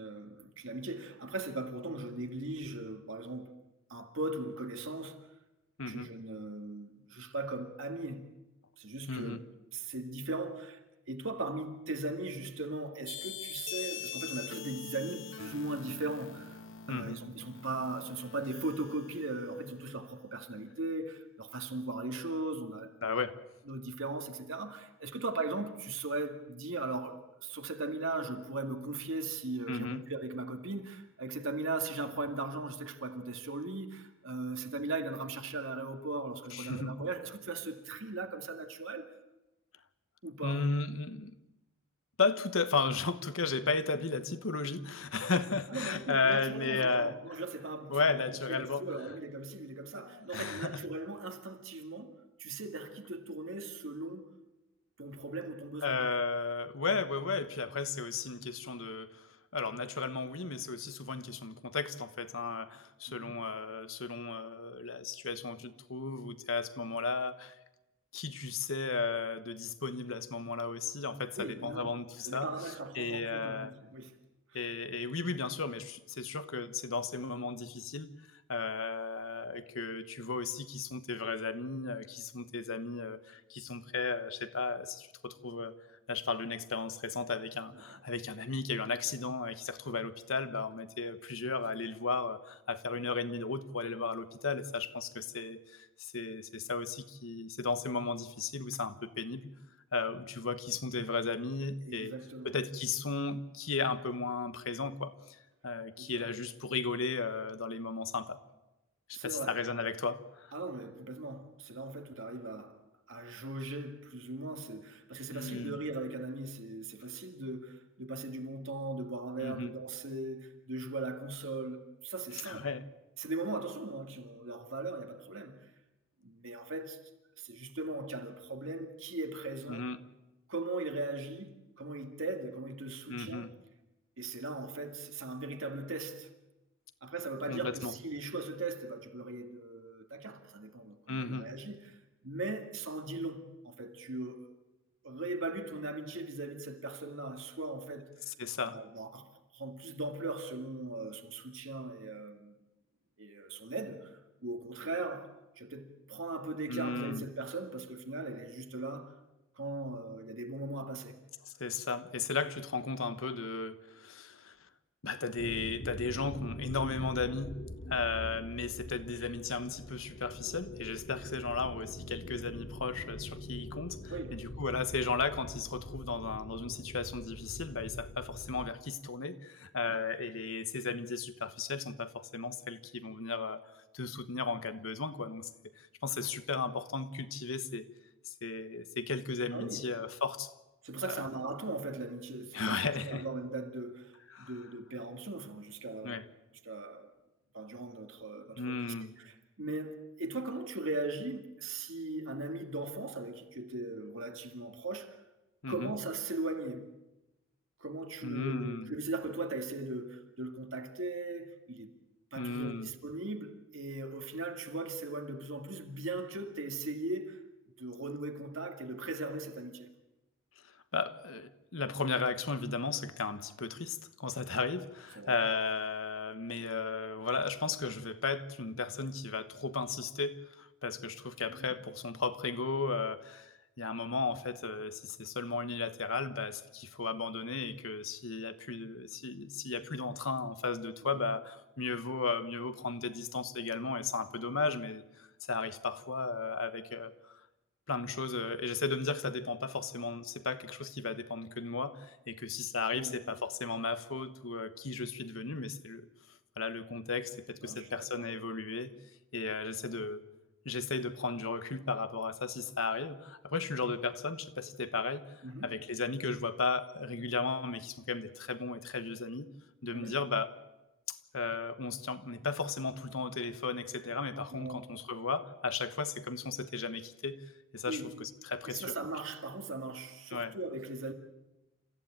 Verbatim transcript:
Heu, puis l'amitié. Après, c'est pas pour autant que je néglige, heu, par exemple, un pote ou une connaissance, Mmh je je mh. ne juge pas comme ami. C'est juste Mmh mh. que c'est différent. Et toi, parmi tes amis, justement, est-ce que tu sais parce qu'en fait, on a tous des amis plus ou moins différents. Mmh Heu, ils mh. sont ils sont pas ce ne sont pas des photocopies, heu, en fait, ils ont tous leur propre personnalité, leur façon de voir les choses, on a Bah, ouais. nos différences et cetera. Est-ce que toi, par exemple, tu saurais dire: «Alors, sur cet ami-là, je pourrais me confier si, heu, j'ai Mmh mh. rompu avec ma copine. Avec cet ami-là, si j'ai un problème d'argent, je sais que je pourrais compter sur lui. Heu, cet ami-là, il viendra me chercher à l'aéroport lorsque je reviendrai d'un voyage». Est-ce que tu as ce tri-là, comme ça, naturel ou pas? Mmh mh. Pas tout à enfin, j en tout cas, j'ai pas établi la typologie. Ah non, mais oui, Heu, naturellement, mais heu, j'entends. Non, je veux dire, c'est pas un c'est pas ouais, un pompier avec naturellement. ciseaux, alors lui, il est comme ci, lui, il est comme ça. Non, en fait, naturellement, instinctivement, tu sais vers qui te tourner selon ton problème ou ton besoin. Heu, ouais, ouais, ouais et puis après, c'est aussi une question de alors naturellement, oui, mais c'est aussi souvent une question de contexte, en fait, hein, Mmh selon, mh. heu, selon, heu, la situation où tu te trouves, où tu es à ce moment-là, qui tu sais, heu, de disponible à ce moment-là aussi. En fait, ça Oui, dépend évidemment. vraiment de tout Le ça paramètre à prendre en et compte heu, avant tout, oui. et et oui, oui, bien sûr, mais je suis c'est sûr que c'est dans ces moments difficiles, heu, que tu vois aussi qui sont tes vrais amis, heu, qui sont tes amis, heu, qui sont prêts, heu, je sais pas, si tu te retrouves, heu là, je parle d'une expérience récente avec un avec un ami qui a eu un accident et qui s'est retrouvé à l'hôpital, bah, on était, heu, plusieurs à aller le voir, heu, à faire une heure et demie de route pour aller le voir à l'hôpital et ça, je pense que c'est c'est c'est ça aussi qui c'est dans ces moments difficiles où c'est un peu pénible, heu, où tu vois qui sont tes vrais amis et Exactement. peut-être qui sont qui est un peu moins présent, quoi, heu, qui est là juste pour rigoler, heu, dans les moments sympas. Je sais pas C'est si vrai. ça résonne avec toi? Ah non, mais complètement. C'est là, en fait, où tu arrives à à jauger plus ou moins, c'est parce que c'est facile de Mmh. rire avec un ami, c'est c'est facile de de passer du bon temps, de boire un Mmh verre, de mh. danser, de jouer à la console. Ça, c'est simple. Ouais. C'est des moments, attention, hein, qui ont leur valeur, il y a pas de problème. Mais en fait, c'est justement en cas de problème, qui est présent, Mmh mh. comment il réagit, comment il t'aide, comment il te Mmh soutient mh. et c'est là, en fait, c'est un véritable test. Après, ça veut pas dire que Complètement. s'il échoue à ce test, et bah, tu peux rayer de ta carte, ça dépend de comment Mmh il mh. réagit, mais ça en dit long, en fait. Tu, heu, réévalues ton amitié vis-à-vis de cette personne-là. Soit, en fait, C'est ça. elle va encore prendre plus d'ampleur selon, heu, son soutien et hem et heu, son aide ou au contraire, tu vas peut-être prendre un peu d'écart vis-à-vis de cette Mmh. personne parce qu'au final, elle est juste là quand, heu, il y a des bons moments à passer. C'est ça et c'est là que tu te rends compte un peu de bah, tu as des tu as des gens qui ont énormément d'amis, heu, mais c'est peut-être des amitiés un petit peu superficielles et j'espère que ces gens-là ont aussi quelques amis proches, heu, sur qui ils comptent et du Oui. coup, voilà, ces gens-là, quand ils se retrouvent dans un dans une situation difficile, bah, ils savent pas forcément vers qui se tourner, heu et les ces amitiés superficielles sont pas forcément celles qui vont venir, heu, te soutenir en cas de besoin, quoi, donc c'est je pense c'est super important de cultiver ces ces ces quelques Ah oui. amitiés, heu, fortes, C'est pour ça que c'est un heu marathon, en fait, l'amitié. C'est pas censé ouais. avoir une date de de de péremption, enfin, jusqu'à Ouais. jusqu'à enfin, durant notre, heu, notre vie. Mmh. Mais et toi, comment tu réagis si un ami d'enfance avec qui tu étais, heu, relativement proche Mmh commence à mh. s'éloigner? Comment tu le tu le vis? Mmh. C'est-à-dire que toi, tu as essayé de de le contacter, il est pas toujours Mmh. disponible et au final, tu vois qu'il s'éloigne de plus en plus, bien que tu aies essayé de renouer contact et de préserver cette amitié? Bah, heu, la première réaction évidemment, c'est que tu es un petit peu triste quand ça t'arrive, C'est vrai. heu, mais heu, voilà, je pense que je vais pas être une personne qui va trop insister parce que je trouve qu'après pour son propre ego, heu, il y a un moment en fait, heu, si c'est seulement unilatéral, bah, c'est qu'il faut abandonner et que s'il y a plus de si s'il y a plus d'entrain en face de toi, bah, mieux vaut, heu, mieux vaut prendre tes distances également et c'est un peu dommage, mais ça arrive parfois, heu, avec, heu, plein de choses, heu et j'essaie de me dire que ça dépend pas forcément c'est pas quelque chose qui va dépendre que de moi et que si ça arrive, c'est pas forcément ma faute ou, heu, qui je suis devenu, mais c'est le voilà, le contexte et peut-être que Non, je cette suis personne a d'accord. évolué et heu, j'essaie de j'essaye de prendre du recul par rapport à ça si ça arrive. Après, je suis le genre de personne, je sais pas si tu es pareil, Mmh avec mh. les amis que je vois pas régulièrement, mais qui sont quand même des très bons et très vieux amis, de me dire: Ouais. «Bah, heu, on se tient on n'est pas forcément tout le temps au téléphone et cetera, mais par contre, quand on Non. se revoit, à chaque fois, c'est comme si on s'était jamais quittés» et ça, je trouve que Oui c'est très et ça, précieux. ça marche. Par contre, ça marche Ouais. surtout avec les amis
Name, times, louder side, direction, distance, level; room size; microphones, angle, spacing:
voice 1, 0.0-3.5 3.9-5.2 5.8-8.2 8.8-9.4 9.7-16.6 16.9-22.9 23.7-39.1 40.2-40.6 45.7-54.3 55.0-56.0 63.1-63.4 71.4-71.9 72.2-74.1 87.7-88.0 91.5-91.6 101.9-102.5 106.0-106.3 109.1-109.6 110.5-112.8 113.1-122.7 123.2-125.6 126.2-127.0 127.4-129.9 130.5-133.5 134.2-136.3 137.0-142.0 142.2-144.5 145.0-148.1 148.7-152.6 153.2-159.2 159.6-161.2 174.1-174.5 179.9-180.0 189.5-189.9 190.8-196.2 196.6-197.1 197.5-205.2 205.7-206.9 207.8-211.9 212.3-217.4 217.8-219.9 225.2-225.4 231.5-231.6 241.0-241.1 252.9-253.2 257.6-258.2 265.4-265.7 269.9-270.2 274.5-274.8 277.9-278.2 278.6-281.1, right 2 dB, 75° right, 2.1 m, -39 dB
voice 2, 5.8-6.1 9.1-9.4 16.9-17.2 23.0-23.4 29.7-30.0 36.5-36.9 40.4-41.3 42.2-47.2 47.9-48.8 49.9-50.8 55.8-67.5 68.1-72.5 72.9-73.7 74.5-78.2 78.5-85.7 86.1-99.5 99.9-102.2 102.4-108.4 109.1-110.5 115.3-115.7 119.4-119.7 122.3-122.8 129.7-130.0 133.1-133.5 137.4-137.9 141.1-141.5 148.3-148.8 156.7-157.2 161.4-164.6 165.0-167.6 167.9-183.6 183.9-185.5 186.0-187.9 188.3-190.5 191.0-191.3 192.5-193.2 194.3-194.5 196.0-196.3 198.6-199.1 205.6-205.9 208.2-209.0 212.4-212.9 220.9-247.4 247.9-256.1 256.6-258.9 259.3-260.2 260.6-269.5 269.8-270.6 271.1-279.0 280.3-280.6, left 4 dB, 90° left, 1.2 m, -35 dB
sound 1, 13.1-19.8, left 8 dB, 65° left, 1.1 m, -44 dB
sound 2, 165.4-178.7, left 1 dB, 45° left, 1.5 m, -44 dB
29.0 x 14.5 x 8.9 m
head